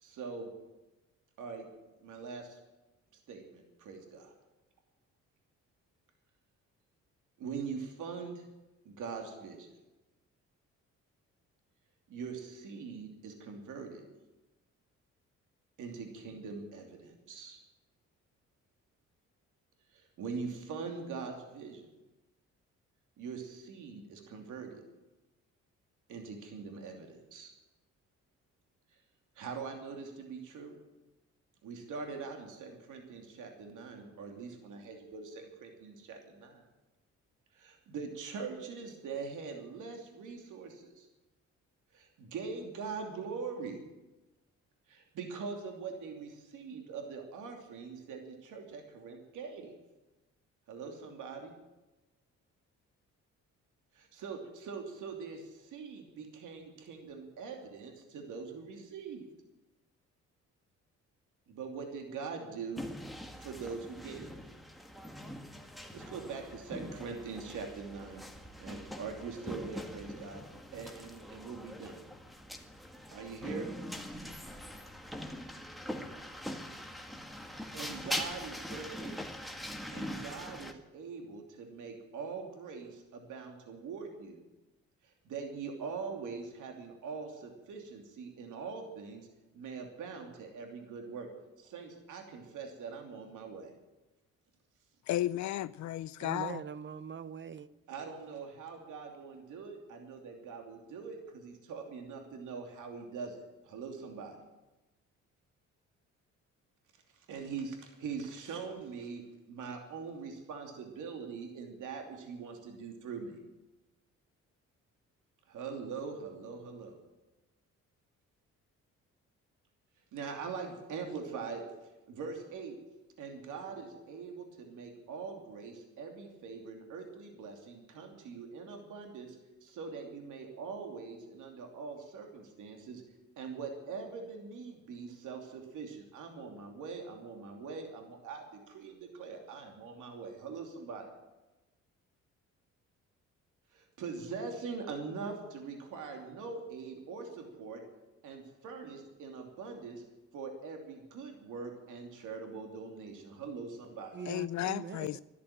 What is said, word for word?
So, all right, my last statement, praise God. When you fund God's vision, your seed is converted into kingdom evidence. When you fund God's vision, your seed is converted into kingdom evidence. How do I know this to be true? We started out in Second Corinthians chapter nine, or at least when I had you go to Second Corinthians chapter nine. The churches that had less resources gave God glory because of what they received of the offerings that the church at Corinth gave. Hello, somebody? So, so, so their seed became kingdom evidence to those who received. But what did God do for those who didn't? Let's go back to Second Corinthians chapter nine. All right, we're still here. Are you here? And God is, God is able to make all grace abound toward you, that ye always, having all sufficiency in all things, may abound to every good work. Saints, I confess that I'm on my way. Amen. Praise God. Amen. I'm on my way. I don't know how God will do it. I know that God will do it because he's taught me enough to know how he does it. Hello, somebody. And he's, he's shown me my own responsibility in that which he wants to do through me. Hello, hello, hello. Now, I like Amplified, verse eight. And God is able to make all grace, every favor, and earthly blessing come to you in abundance, so that you may always and under all circumstances, and whatever the need be, self-sufficient. I'm on my way, I'm on my way, I'm on, I decree and declare, I am on my way. Hello, somebody. Possessing enough to require no aid or support, and furnished in abundance for every good work and charitable donation. Hello, somebody. Amen. Praise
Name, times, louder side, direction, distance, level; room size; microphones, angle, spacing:
voice 1, 0.0-0.5 1.4-1.7 2.0-2.6 3.3-4.3 7.4-8.4 8.8-9.7 12.1-14.0 15.8-17.6 19.9-21.9 23.2-24.8 26.1-27.5 29.4-30.7 31.6-36.6 37.5-41.1 41.9-43.8 44.9-49.7 50.7-51.5 53.9-59.3 61.5-62.9 63.3-64.3 65.9-68.2 68.6-70.4 70.7-72.0 73.1-73.7 77.7-79.2 79.9-84.4 85.0-89.3 89.5-91.3 91.6-93.7 97.9-104.4 107.1-109.2 109.5-113.4 115.5-117.0 120.1-121.6 122.1-122.7 123.2-133.0 133.4-141.1 143.7-147.8 148.2-150.0 150.3-154.1, right 5 dB, 80° right, 2.9 m, -43 dB
sound 1, 62.8-80.7, equal, ahead, 1.8 m, -43 dB
voice 2, 95.1-96.6 154.3-155.2, left 14 dB, 70° left, 0.5 m, -34 dB
voice 3, 96.2-97.7 154.1-155.2, right 7 dB, 40° right, 0.9 m, -42 dB
12.5 x 12.0 x 9.1 m
cardioid pair, 90°, 30 cm